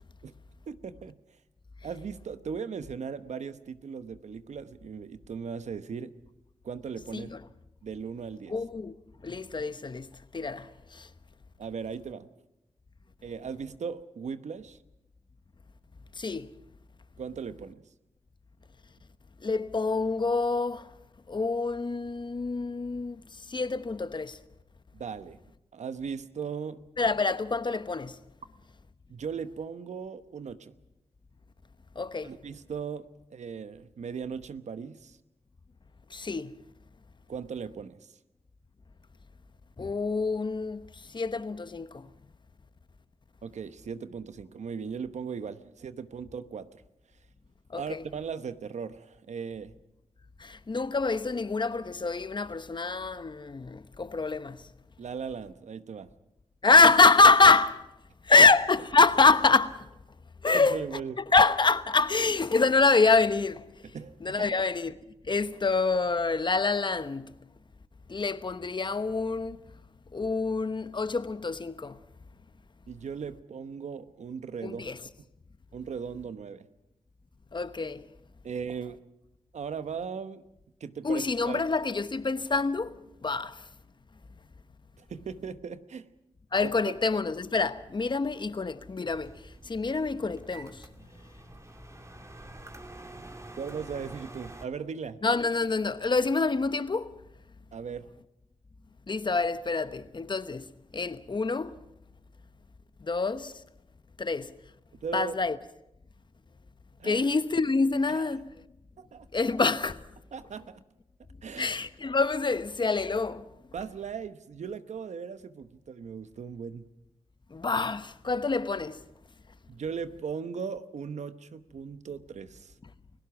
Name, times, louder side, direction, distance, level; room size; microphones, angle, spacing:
voice 1, 0.7-1.1 1.8-6.1 6.6-7.4 7.8-8.5 11.6-12.3 13.2-14.8 17.2-17.8 24.9-25.4 25.7-26.8 29.1-30.7 32.2-35.2 37.3-38.0 43.4-46.8 47.8-49.7 55.0-56.1 60.5-61.1 63.9-64.6 72.9-74.9 75.7-76.7 78.4-79.0 79.5-80.4 80.8-81.6 85.0-86.1 86.6-86.7 93.5-95.2 97.7-98.1 104.9-105.3 107.0-107.3 108.1-108.2 109.0-109.5 110.3-110.8 111.4-111.7 113.7-116.9 119.7-122.8, right 6 dB, 80° right, 1.0 m, -38 dB
voice 2, 8.5-8.9 9.2-10.1 10.3-11.1 16.2-16.5 19.4-20.9 21.3-23.2 23.5-24.4 27.0-28.2 32.0-32.3 36.1-36.6 39.8-42.1 47.7-48.0 50.4-54.6 56.6-57.9 58.2-59.9 60.4-60.8 61.2-63.7 64.2-64.9 65.3-67.3 68.1-69.6 70.1-72.0 74.6-75.0 77.5-78.0 81.0-83.6 86.5-89.3 89.6-90.8 95.2-97.1 99.1-101.8 103.0-103.5 104.2-104.5 105.1-105.6 107.0-108.4 109.3-110.0 111.6-113.4 117.5-119.0, left 4 dB, 40° left, 1.0 m, -26 dB
sound 1, 89.1-94.6, right 2 dB, 25° right, 2.5 m, -47 dB
30.0 x 17.0 x 6.0 m
cardioid pair, 60°, 12 cm